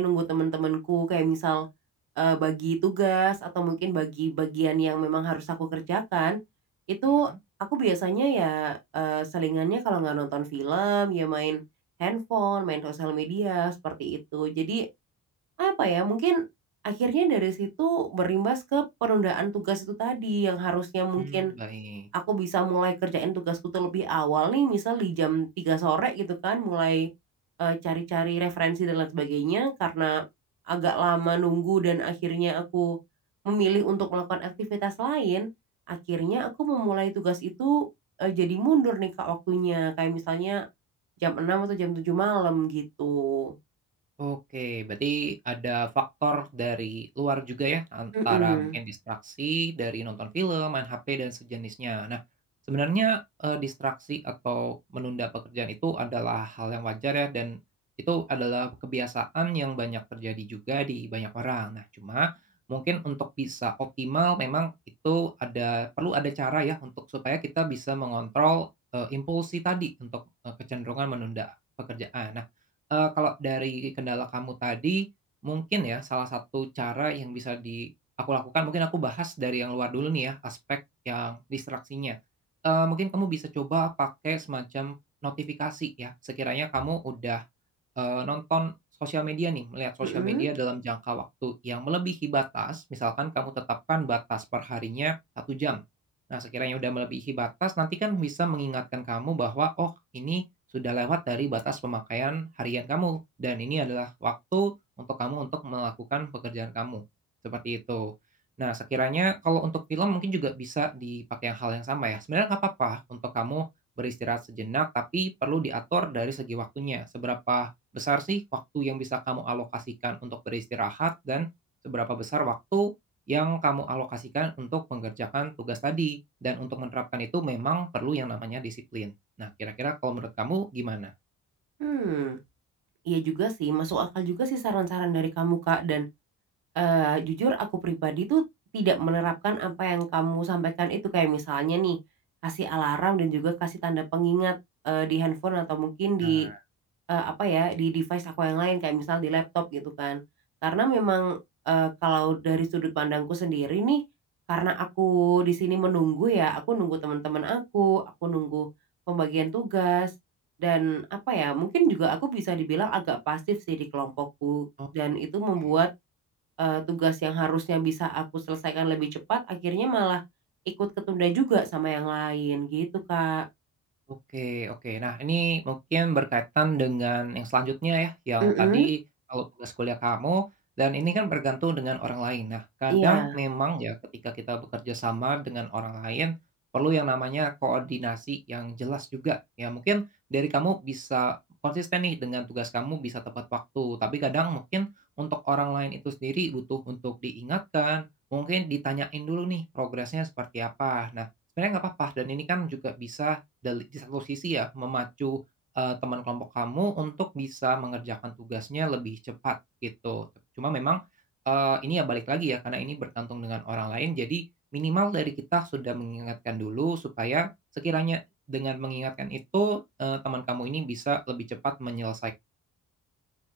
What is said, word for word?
Nunggu temen-temenku kayak misal, eee, bagi tugas atau mungkin bagi bagian yang memang harus aku kerjakan, itu Ya. aku biasanya ya, eee, selingannya kalau nggak nonton film, ya main handphone, main sosial media, seperti itu. Jadi, apa ya, mungkin akhirnya dari situ berimbas ke penundaan tugas itu tadi, yang harusnya Mmm, mungkin baik. aku bisa mulai kerjain tugasku tuh lebih awal nih, misal di jam tiga sore gitu kan, mulai, eee, cari-cari referensi dan lain sebagainya, karena agak lama nunggu dan akhirnya aku memilih untuk melakukan aktivitas lain, akhirnya aku memulai tugas itu, eee, jadi mundur nih Kak waktunya, kayak misalnya jam enam atau jam tujuh malam gitu. Oke, berarti ada faktor dari luar juga ya, antara Mhm. mungkin distraksi dari nonton film, main H P, dan sejenisnya. Nah, sebenarnya, eee, distraksi atau menunda pekerjaan itu adalah hal yang wajar ya, dan itu adalah kebiasaan yang banyak terjadi juga di banyak orang. Nah, cuma mungkin untuk bisa optimal memang itu ada perlu ada cara ya untuk supaya kita bisa mengontrol, eee, impulsi tadi untuk, eee, kecenderungan menunda pekerjaan. Nah, Eee, kalau dari kendala kamu tadi, mungkin ya salah satu cara yang bisa di aku lakukan, mungkin aku bahas dari yang luar dulu nih ya, aspek yang distraksinya. Eee, mungkin kamu bisa coba pakai semacam notifikasi ya, sekiranya kamu udah, eee, nonton sosial media nih, melihat sosial Mhm. media dalam jangka waktu yang melebihi batas, misalkan kamu tetapkan batas per harinya satu jam. Nah, sekiranya udah melebihi batas, nanti kan bisa mengingatkan kamu bahwa, "Oh, ini sudah lewat dari batas pemakaian harian kamu, dan ini adalah waktu untuk kamu untuk melakukan pekerjaan kamu." Seperti itu. Nah, sekiranya kalau untuk film mungkin juga bisa dipakai hal yang sama ya. Sebenarnya nggak apa-apa untuk kamu beristirahat sejenak, tapi perlu diatur dari segi waktunya. Seberapa besar sih waktu yang bisa kamu alokasikan untuk beristirahat, dan seberapa besar waktu yang kamu alokasikan untuk mengerjakan tugas tadi. Dan untuk menerapkan itu memang perlu yang namanya disiplin. Nah, kira-kira kalau menurut kamu gimana? Hmm, iya juga sih, masuk akal juga sih saran-saran dari kamu Kak, dan Eee, jujur aku pribadi tuh tidak menerapkan apa yang kamu sampaikan itu, kayak misalnya nih, kasih alarm dan juga kasih tanda pengingat, eee, di handphone atau mungkin di, Nah, eee, apa ya, di device aku yang lain, kayak misal di laptop gitu kan. Karena memang, eee, kalau dari sudut pandangku sendiri nih, karena aku di sini menunggu ya, aku nunggu teman-teman aku, aku nunggu pembagian tugas, dan apa ya, mungkin juga aku bisa dibilang agak pasif sih di kelompokku, dan itu oke. membuat Eee, tugas yang harusnya bisa aku selesaikan lebih cepat, akhirnya malah ikut ketunda juga sama yang lain, gitu, Kak. Oke oke. Nah, ini mungkin berkaitan dengan yang selanjutnya ya, yang Mhm, tadi kalau tugas kuliah kamu, dan ini kan bergantung dengan orang lain. Nah, kadang iya, memang ya ketika kita bekerja sama dengan orang lain, perlu yang namanya koordinasi yang jelas juga. Ya mungkin dari kamu bisa konsisten nih dengan tugas kamu bisa tepat waktu, tapi kadang mungkin untuk orang lain itu sendiri butuh untuk diingatkan, mungkin ditanyain dulu nih progresnya seperti apa. Nah, sebenarnya nggak apa-apa, dan ini kan juga bisa Dali di satu sisi ya, memacu, eee, teman kelompok kamu untuk bisa mengerjakan tugasnya lebih cepat, gitu. Cuma memang, eee, ini ya balik lagi ya, karena ini bergantung dengan orang lain, jadi minimal dari kita sudah mengingatkan dulu, supaya sekiranya dengan mengingatkan itu, eee, teman kamu ini bisa lebih cepat menyelesaikan.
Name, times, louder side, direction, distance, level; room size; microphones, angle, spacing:
voice 1, 0.0-1.7 2.2-6.4 6.9-7.3 7.7-11.6 12.0-14.9 15.6-16.4 16.8-21.5 22.1-27.1 27.6-30.2 30.7-33.0 33.4-35.5 35.9-37.9 38.2-40.7 41.2-43.5 48.1-48.7 90.0-90.5 131.8-132.4 133.1-136.1 136.7-138.4 138.7-142.0 142.4-144.6 144.8-146.5 147.1-150.2 150.6-151.4 151.7-154.0 154.5-158.7 159.1-160.1 160.6-164.7 164.9-165.9 166.6-170.2 170.8-173.4 178.4-178.9 182.9-183.4, right 7 dB, 60° right, 1.4 m, -26 dB
voice 2, 21.2-22.1 44.2-52.2 52.7-57.6 58.1-62.3 62.7-64.7 65.0-66.9 67.2-68.7 68.9-70.1 70.4-71.5 71.9-72.4 72.9-75.1 75.4-77.9 78.3-80.8 81.0-82.2 82.6-84.9 85.2-85.3 85.6-87.4 88.0-88.7 89.0-95.2 95.5-95.8 96.3-100.4 100.7-104.7 105.2-107.0 107.4-108.1 108.6-113.6 114.0-117.7 117.9-121.5 121.8-122.9 123.3-129.1 129.4-131.1 146.2-146.6 164.8-164.9 174.3-179.0 179.3-180.5 180.8-183.9 184.2-186.3 186.7-190.0 190.3-191.4 191.6-193.2 193.5-194.9 195.2-198.1 198.3-201.3 201.6-203.4 203.6-205.4 205.7-209.6 209.8-210.3 210.6-211.0 211.5-214.4 214.7-217.5 217.8-218.2 218.5-222.3, right 4 dB, 20° right, 1.1 m, -29 dB
4.6 x 4.2 x 2.3 m
hypercardioid pair, 40°, 43 cm